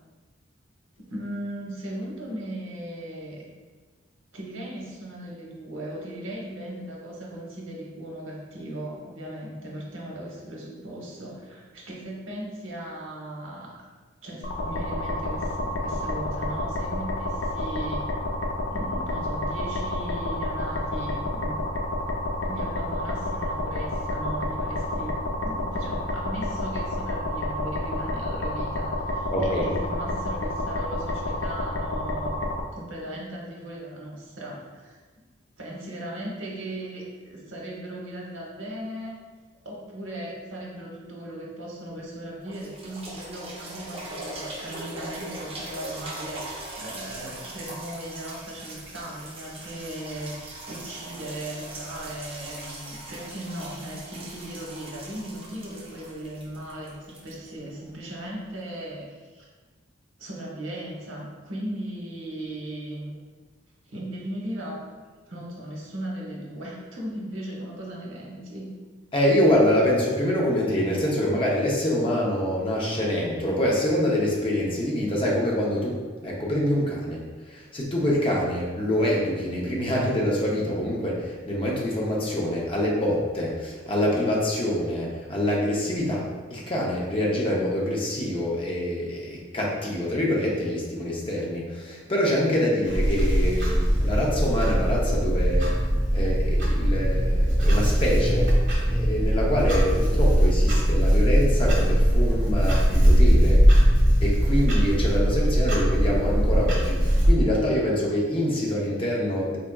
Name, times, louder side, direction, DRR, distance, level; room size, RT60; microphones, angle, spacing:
voice 1, 1.0-3.4 4.3-13.7 14.2-18.1 18.7-21.6 22.4-35.0 35.6-39.2 39.6-59.5 60.2-63.2 63.9-64.8 65.3-68.7, right 1 dB, 80° right, -2 dB, 0.9 m, -37 dB
sound 1, 14.4-32.6, left 1 dB, 70° left, 0.5 m, -29 dB
voice 2, 29.3-29.8 69.1-98.5 98.9-103.7 104.2-109.6, equal, 25° left, -3 dB, 0.6 m, -25 dB
sound 2, 42.4-58.2 58.8-58.9, right 1 dB, 30° right, 0.6 m, -40 dB
Clock, 92.9-107.3, equal, 65° right, 1.2 m, -20 dB
4.0 x 3.4 x 2.3 m, 1.4 s
head